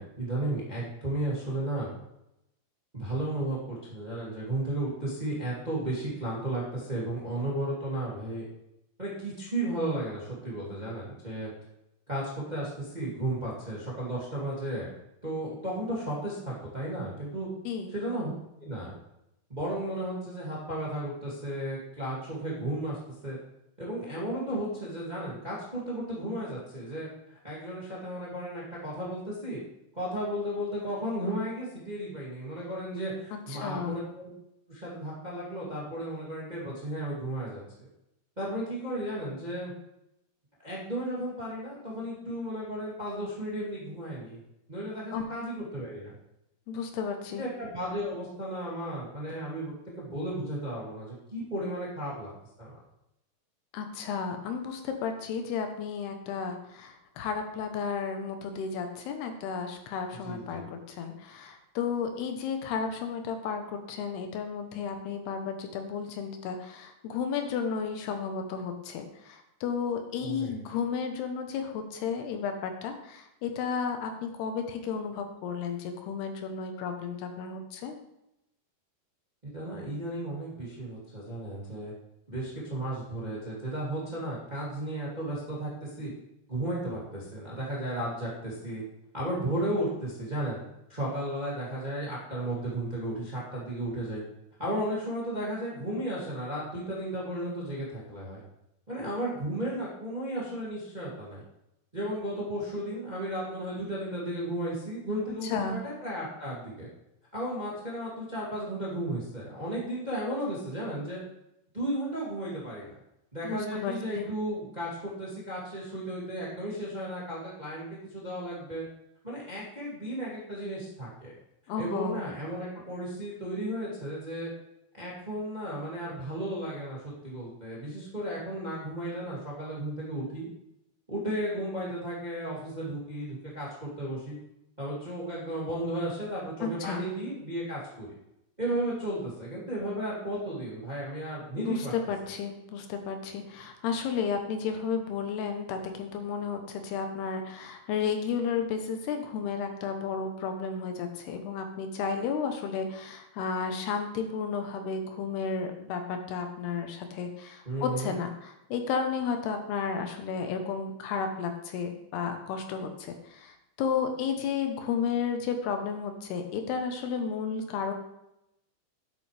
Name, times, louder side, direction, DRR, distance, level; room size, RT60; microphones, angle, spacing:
voice 1, 0.0-1.9 2.9-8.4 9.0-11.5 12.1-14.9 15.2-17.5 17.9-18.3 18.6-18.9 19.5-23.0 23.2-23.4 23.8-29.6 29.9-34.3 34.7-37.9 38.4-39.7 40.6-44.4 44.7-46.1 47.3-52.3 52.6-52.8 60.2-60.7 70.2-70.5 79.5-81.9 82.3-86.1 86.5-88.8 89.1-90.6 90.9-94.2 94.6-98.4 98.9-101.4 101.9-106.9 107.3-111.2 111.7-113.0 113.3-118.8 119.2-121.3 121.8-124.5 124.9-130.5 131.1-134.4 134.8-138.1 138.6-141.9 157.6-158.2, right 1 dB, 15° right, -6 dB, 1.6 m, -34 dB
voice 2, 33.3-34.0 45.1-45.3 46.7-47.4 53.7-78.0 105.5-105.8 113.4-114.3 121.7-122.2 136.6-137.0 141.6-167.9, left 6 dB, 80° left, 5 dB, 3.0 m, -33 dB
10.5 x 8.3 x 3.4 m, 0.84 s
omnidirectional pair, 4.7 m